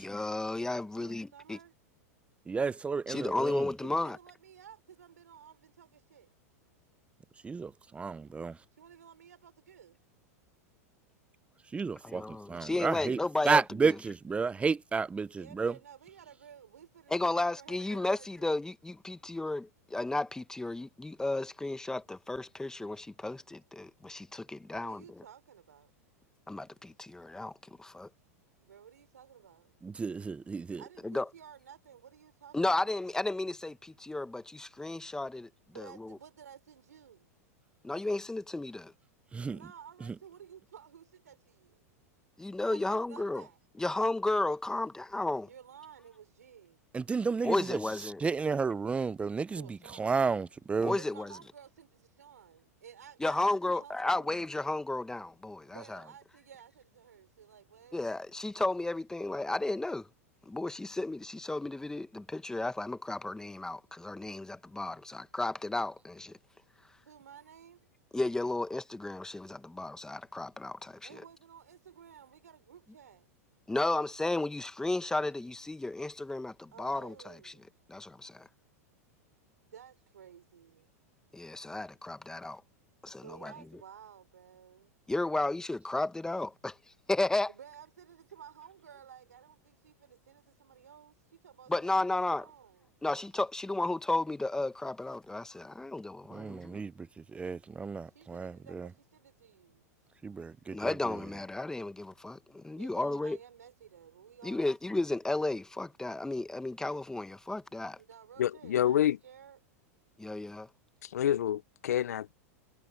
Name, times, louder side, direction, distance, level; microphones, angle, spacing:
voice 1, 0.0-1.6 3.1-4.2 12.0-14.0 17.1-25.0 26.5-28.1 31.0-31.3 32.5-35.5 35.8-36.2 37.8-38.9 42.4-43.4 43.8-45.5 47.4-48.2 50.8-51.3 53.2-56.0 57.9-60.1 60.5-66.4 68.1-71.1 73.7-77.5 77.9-78.5 81.3-82.6 83.0-83.5 85.1-86.8 87.1-87.5 91.7-92.5 93.0-96.8 100.7-103.4 104.4-108.0 110.2-110.7, left 2 dB, 5° left, 1.3 m, -33 dB
voice 2, 0.8-1.7 3.8-6.3 8.7-10.0 15.2-18.5 24.7-25.9 28.6-29.7 30.8-33.0 35.7-37.3 39.5-41.8 42.7-43.6 45.4-46.8 48.6-49.0 49.5-50.2 51.0-54.3 55.7-58.0 67.1-67.9 71.0-73.3 76.7-77.7 79.6-80.9 83.2-84.9 87.5-92.0 92.4-93.0 98.1-99.9 102.7-104.7 108.0-109.6, right 8 dB, 90° right, 3.6 m, -54 dB
voice 3, 2.5-3.7 7.4-8.6 11.7-12.2 12.5-13.2 13.4-15.8 29.8-30.9 39.3-39.7 40.0-40.2 46.9-51.0 96.3-96.9 97.3-98.9 100.2-101.4, right 5 dB, 15° right, 0.5 m, -32 dB
voice 4, 108.4-109.2 111.1-112.3, left 11 dB, 85° left, 0.6 m, -27 dB
hypercardioid pair, 110°, 8 cm